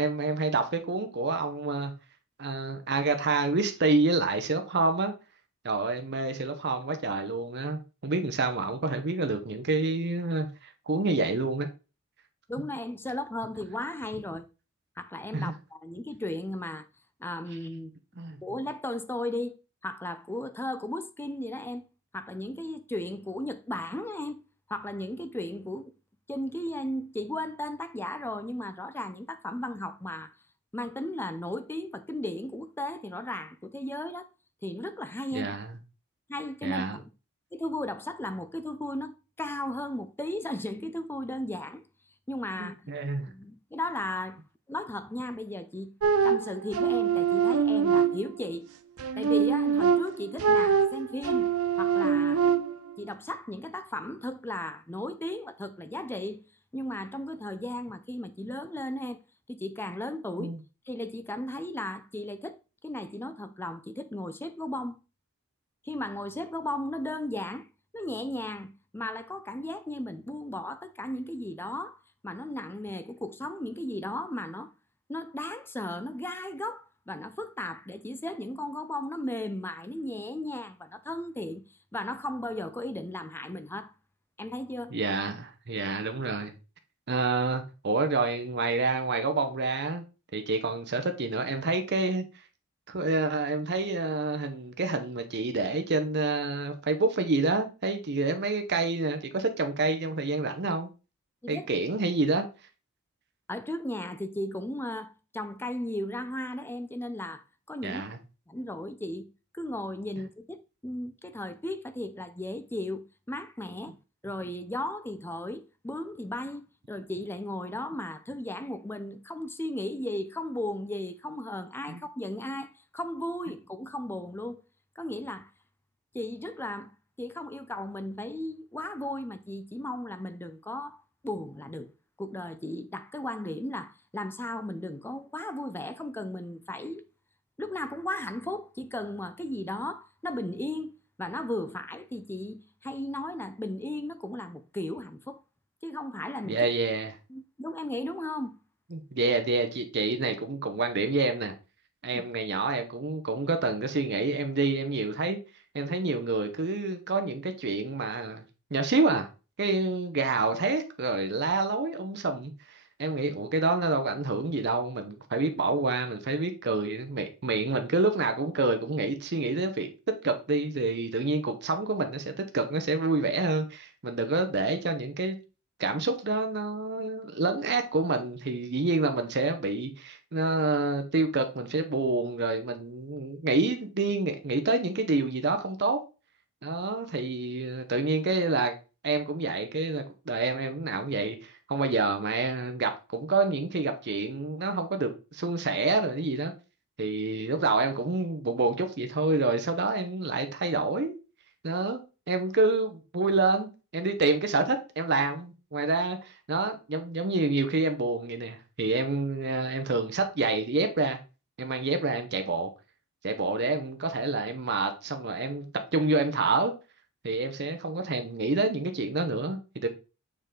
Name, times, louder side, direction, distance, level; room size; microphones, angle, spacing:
voice 1, 0.0-1.9 2.4-5.1 5.6-11.7 15.3-15.5 18.2-18.4 35.3-35.7 36.6-37.0 42.6-43.3 60.4-60.6 84.9-86.5 87.1-90.0 90.3-92.2 92.9-100.9 101.5-102.5 107.8-108.2 121.9-122.0 146.5-147.1 148.9-151.5 152.0-155.4 155.7-158.4 158.7-159.3 159.6-162.5 163.0-169.9 170.2-175.4 175.8-186.0 186.6-188.7 189.0-196.5 197.0-201.1 201.6-202.0 202.3-211.2 211.6-212.7 213.2-216.7 217.2-219.9, right 3 dB, 50° right, 0.8 m, -28 dB
voice 2, 12.5-14.5 15.0-16.9 17.2-17.9 18.4-19.6 19.8-21.8 22.1-24.4 24.7-25.9 26.3-30.3 30.7-34.3 34.6-35.5 36.3-37.1 37.5-41.8 42.3-42.8 43.3-44.4 44.7-45.9 46.2-48.7 49.2-51.5 51.8-52.5 53.0-56.4 56.7-59.2 59.5-60.6 60.9-65.0 65.8-67.7 67.9-74.7 75.1-81.7 81.9-83.9 84.4-85.0 101.4-101.7 103.5-108.0 108.5-109.3 109.5-114.0 114.2-124.6 125.0-125.5 126.1-126.9 127.2-131.0 131.2-131.9 132.2-137.1 137.6-140.9 141.2-145.4 145.8-146.7 147.3-148.6 152.1-152.2, left 1 dB, 10° left, 0.5 m, -36 dB
sound 1, 46.0-48.6 49.0-52.9, right 7 dB, 90° right, 0.5 m, -24 dB
6.7 x 4.9 x 3.8 m
head